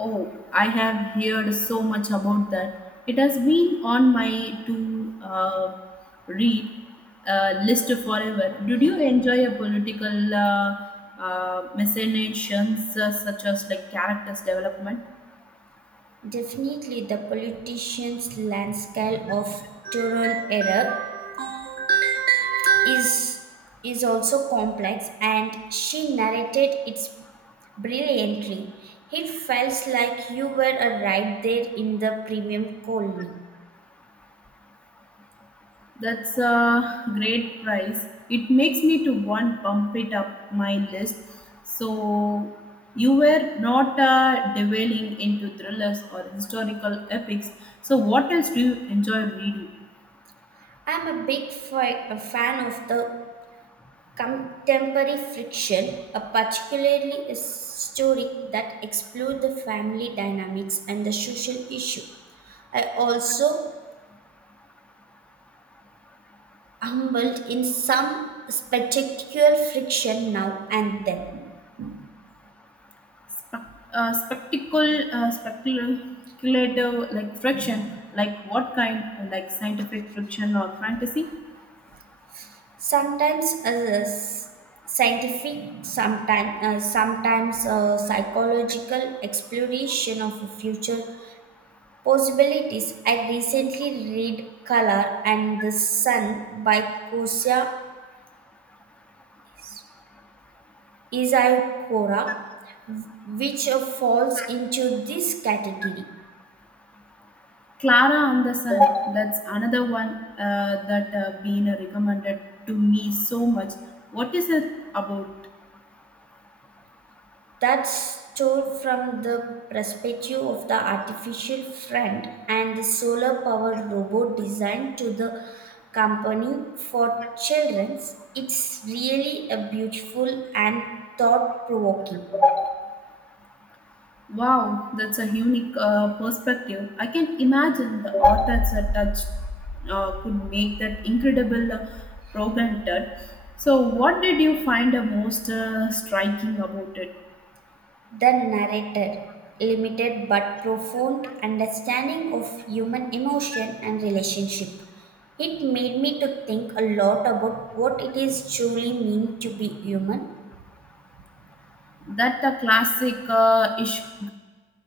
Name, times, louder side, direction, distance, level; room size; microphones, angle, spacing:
voice 1, 0.0-2.7 3.1-5.7 6.3-6.7 7.3-10.8 11.2-15.0 36.0-38.0 38.3-41.1 41.8-42.5 43.0-47.4 47.9-49.7 73.5-73.6 73.9-76.0 76.4-77.9 78.1-81.3 104.4-104.5 107.8-112.4 112.7-113.7 114.1-114.6 114.9-115.3 132.3-132.8 134.3-139.2 139.8-141.9 142.3-143.0 143.7-147.1 153.5-153.6 162.1-164.3, left 1 dB, 5° left, 0.5 m, -23 dB
voice 2, 16.2-23.4 23.8-27.1 27.8-33.4 50.9-53.3 54.2-62.1 62.5-63.8 66.8-71.5 71.8-72.0 77.5-77.9 79.8-79.9 82.3-82.5 82.8-84.4 84.9-91.3 92.0-97.9 99.6-99.8 101.1-102.5 102.9-106.1 117.6-132.3 148.1-149.3 149.6-154.8 155.4-160.3 162.0-162.1, right 7 dB, 50° right, 0.5 m, -25 dB
sound 1, 138.2-145.4, left 1 dB, 45° left, 0.7 m, -31 dB
10.5 x 4.6 x 2.6 m
cardioid pair, 90°, 20 cm